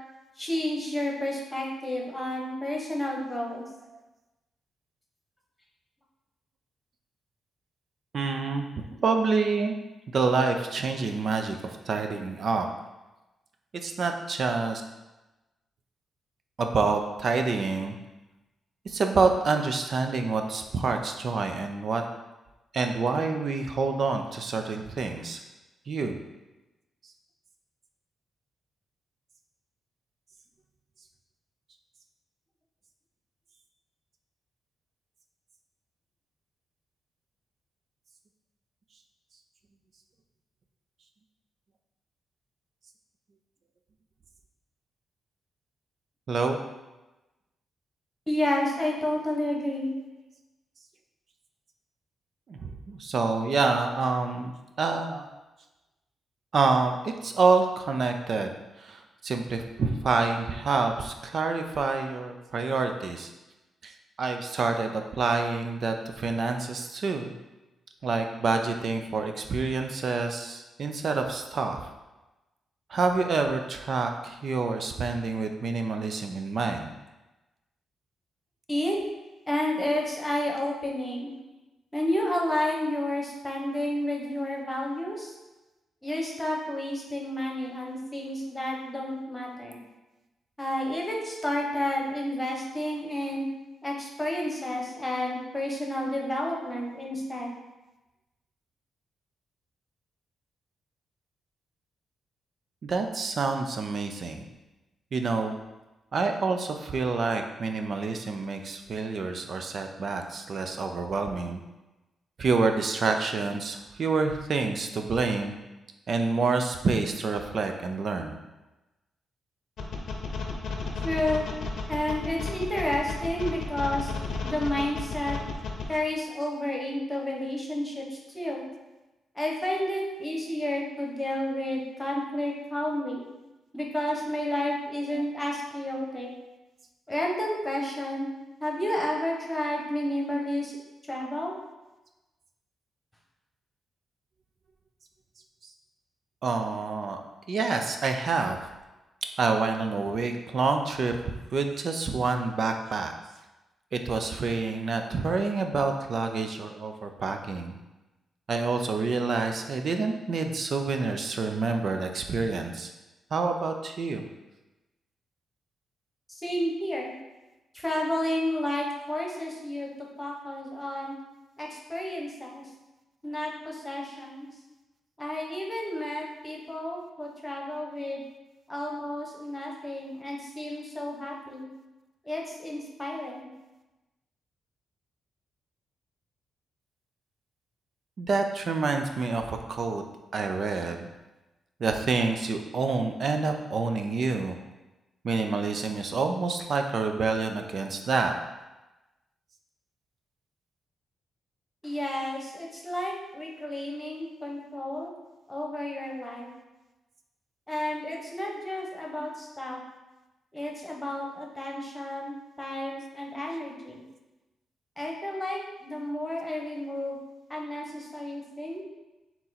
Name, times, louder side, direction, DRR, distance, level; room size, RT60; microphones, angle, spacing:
voice 1, 0.4-3.6 48.3-49.9 78.7-79.0 79.5-81.3 81.9-85.4 86.0-89.8 90.6-93.5 93.8-97.5 121.0-121.4 121.9-124.1 124.4-125.4 125.9-128.6 129.3-133.2 133.7-136.3 137.1-138.3 138.6-140.7 141.1-141.5 166.3-167.1 167.7-169.9 170.2-171.2 171.6-172.6 173.2-174.5 175.2-178.2 178.7-181.7 182.2-183.5 201.8-205.1 205.5-206.5 207.7-209.8 210.5-214.0 215.0-217.2 217.5-218.8, left 1 dB, 15° left, -2 dB, 1.1 m, -31 dB
voice 2, 8.1-9.7 10.1-11.6 11.9-12.7 13.8-14.8 16.6-18.0 18.9-22.0 22.7-25.4 25.9-26.2 46.3-46.6 52.5-54.5 54.8-55.3 56.5-58.5 58.8-63.3 63.8-67.3 68.0-71.8 72.9-76.9 102.8-104.4 105.1-105.6 106.1-111.6 112.4-115.5 116.1-118.4 146.4-147.2 147.5-148.6 149.4-153.1 153.9-157.7 158.5-162.9 163.3-164.2 188.2-190.0 190.3-191.1 191.8-194.6 195.2-198.3, right 4 dB, 60° right, 5 dB, 0.5 m, -27 dB
sound 1, 119.8-125.8, left 4 dB, 70° left, 0.7 m, -33 dB
3.8 x 2.9 x 4.1 m, 1.1 s
cardioid pair, 65°, 0 cm